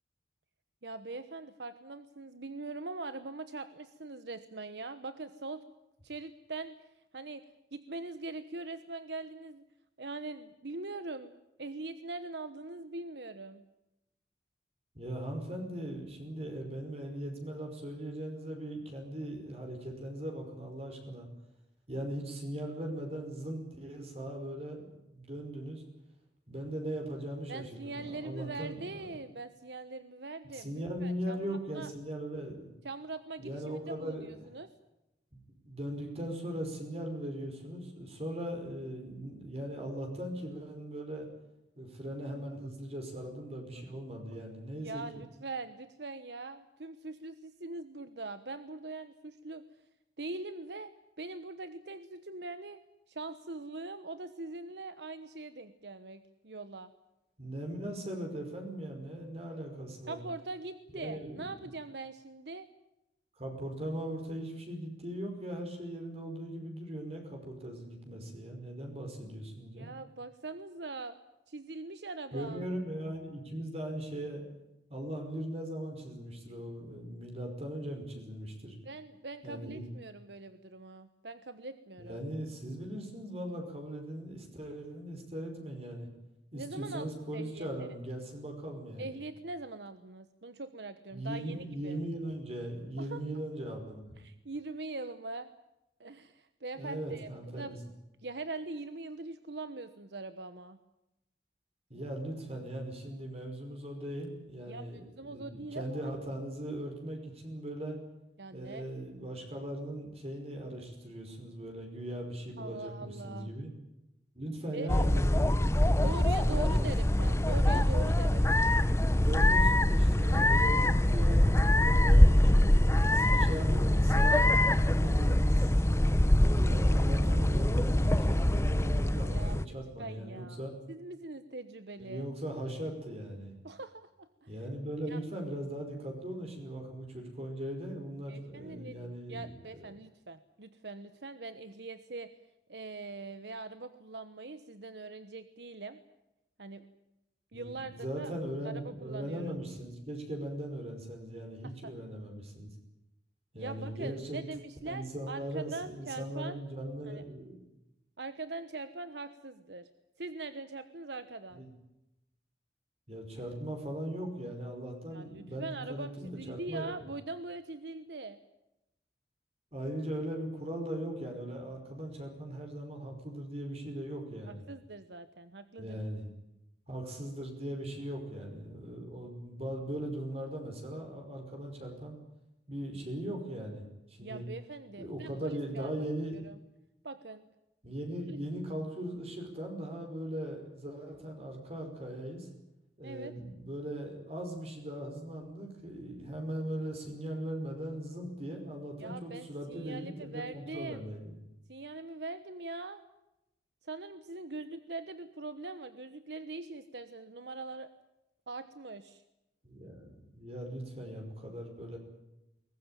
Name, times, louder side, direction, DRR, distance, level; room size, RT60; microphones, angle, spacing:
voice 1, 0.8-5.6 6.0-6.9 7.1-7.4 7.7-9.7 10.0-11.3 11.6-13.6 27.5-31.9 32.8-34.7 42.5-42.7 43.7-43.9 44.3-44.4 44.8-49.6 50.2-50.9 51.2-52.8 53.1-56.9 60.1-62.7 69.7-71.2 71.5-72.6 78.8-82.2 86.5-87.1 87.3-87.9 89.0-92.0 93.0-93.2 94.2-95.5 96.0-97.7 98.2-100.8 104.7-106.1 108.4-108.9 112.6-113.5 114.7-114.9 116.0-118.6 129.3-130.6 130.9-132.3 133.6-134.5 135.1-135.2 138.3-139.0 139.3-142.3 142.7-146.0 146.6-146.8 147.5-148.3 148.6-148.7 149.0-149.6 151.6-151.9 153.5-156.6 157.1-157.2 158.2-159.9 160.2-161.6 165.1-168.4 174.5-176.0 184.2-185.9 186.4-186.6 187.0-187.4 188.3-188.4 193.0-193.3 199.0-201.0 201.7-203.0 203.8-207.9 208.5-209.2, right 3 dB, 70° right, 11 dB, 1.2 m, -42 dB
voice 2, 14.9-21.3 21.9-24.9 25.1-25.8 26.5-29.2 30.5-32.7 33.4-34.5 35.3-35.4 35.6-41.3 41.8-45.0 57.4-60.2 61.0-61.7 63.4-69.9 72.3-74.4 74.9-78.7 79.4-79.9 82.0-86.1 86.5-89.2 91.1-94.2 96.8-97.8 101.9-108.0 108.5-113.7 114.4-116.9 117.2-117.6 119.1-125.7 126.5-130.7 132.0-133.5 134.5-139.4 139.7-139.9 147.5-152.7 153.5-154.4 154.9-157.6 161.5-161.7 163.1-166.9 169.7-174.7 175.8-176.3 176.9-182.2 182.7-184.4 185.0-186.5 187.8-192.5 193.0-201.3 209.6-212.0, right 1 dB, 35° right, 3 dB, 5.4 m, -39 dB
sound 1, 114.9-129.7, left 1 dB, 15° left, 0.8 m, -24 dB
23.0 x 19.0 x 9.2 m, 0.88 s
head